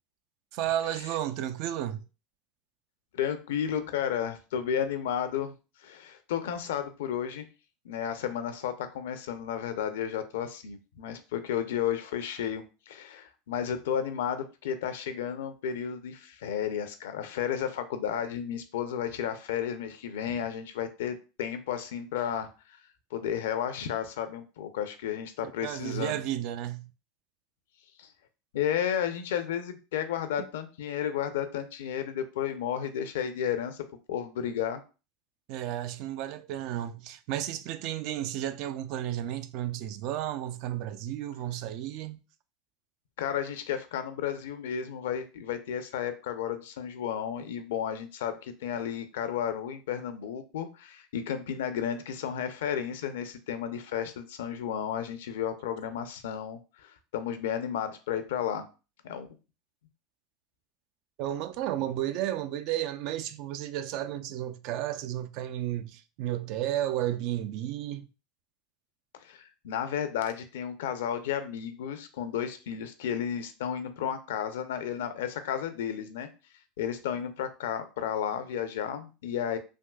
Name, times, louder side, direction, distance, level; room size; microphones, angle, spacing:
voice 1, 0.5-2.0 25.4-26.9 35.5-42.2 61.2-68.1, right 12 dB, 60° right, 0.3 m, -33 dB
voice 2, 3.1-5.5 5.8-7.4 7.8-22.8 23.1-26.2 28.0-28.1 28.5-33.8 34.1-34.8 43.2-58.6 59.0-59.3 69.2-76.3 76.8-79.6, left 9 dB, 80° left, 0.5 m, -33 dB
3.5 x 2.6 x 2.2 m
hypercardioid pair, 100°, 0 cm